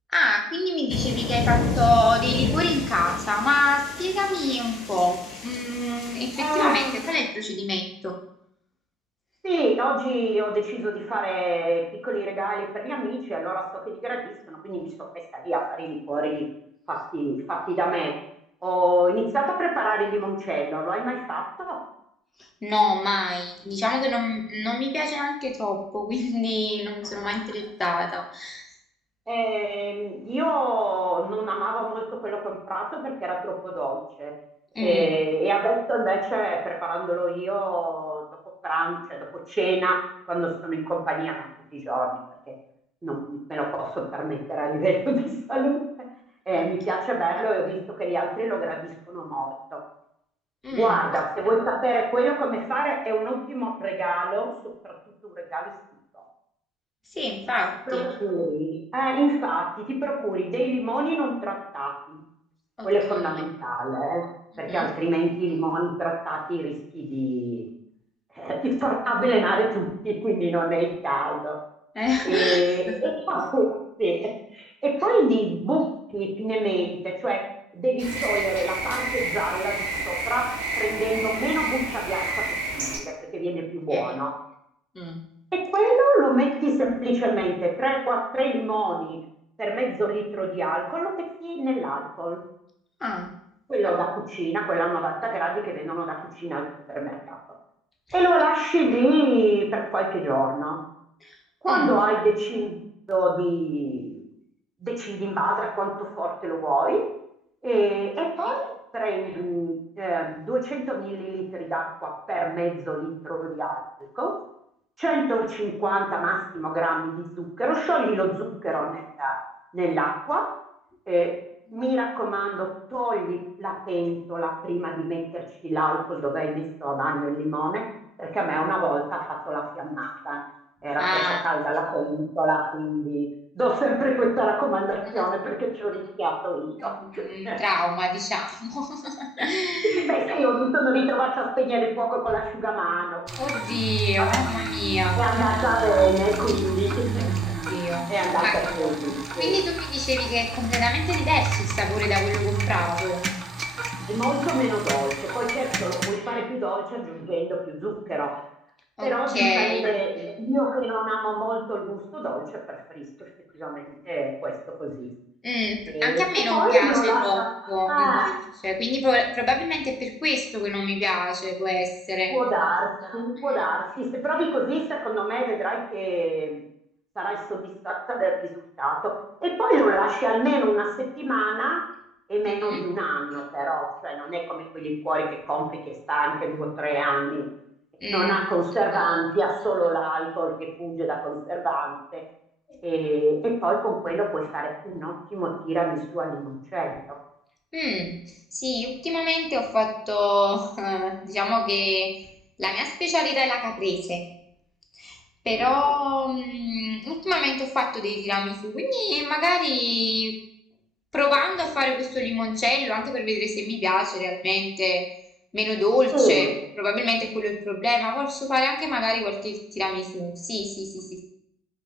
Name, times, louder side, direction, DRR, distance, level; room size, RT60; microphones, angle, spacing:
voice 1, 0.1-8.2 22.6-28.6 34.8-35.1 46.5-46.7 50.6-51.2 57.2-58.0 62.8-63.2 64.7-64.9 72.0-73.0 83.9-84.1 84.9-85.2 93.0-93.3 101.2-101.3 101.7-101.9 131.0-131.4 135.1-135.2 136.8-140.0 143.4-145.2 147.5-148.5 149.4-153.2 156.3-156.4 159.0-159.9 165.4-167.4 167.7-168.4 168.6-172.3 173.4-173.7 182.5-182.8 188.0-188.4 192.7-192.8 197.7-198.2 198.5-202.1 202.6-204.2 204.9-205.2 205.5-210.3 211.1-215.1 215.5-216.5 216.8-221.2, left 2 dB, 15° left, 2 dB, 0.6 m, -26 dB
sound 1, 0.9-7.1, left 4 dB, 60° left, 1.4 m, -29 dB
voice 2, 6.4-7.0 9.4-15.1 15.3-16.5 16.9-18.1 18.6-21.8 27.0-27.4 29.3-34.3 34.8-38.2 38.6-42.1 43.0-45.8 46.5-49.8 50.7-54.5 54.8-54.9 55.2-55.7 56.1-56.2 57.9-62.2 62.8-64.3 64.6-67.7 68.4-71.6 72.2-77.4 77.7-82.5 82.7-84.3 85.5-89.2 89.6-92.4 93.7-97.4 98.1-100.8 101.6-102.8 103.1-104.2 104.8-107.1 107.6-113.8 114.1-114.4 115.0-119.4 119.7-120.5 121.1-121.4 121.7-127.8 128.2-130.4 130.8-133.3 133.5-137.6 139.8-143.2 143.6-143.8 144.2-144.5 145.2-147.5 148.1-149.6 154.1-158.4 159.0-163.0 163.5-164.5 164.8-165.1 165.9-167.5 167.8-168.3 172.3-176.6 177.2-178.5 178.8-181.9 182.3-187.5 188.1-192.2 192.8-197.2 205.5-205.7 216.1-216.6, right 1 dB, 20° right, -1 dB, 0.9 m, -26 dB
sound 2, 78.0-83.0, right 2 dB, 90° right, 0.6 m, -30 dB
Failing Hard Drives (Glyphx) in Time cyclical, 143.3-156.1, right 4 dB, 35° right, 0.3 m, -30 dB
3.0 x 2.5 x 2.3 m, 0.70 s
hypercardioid pair, 70°, 0 cm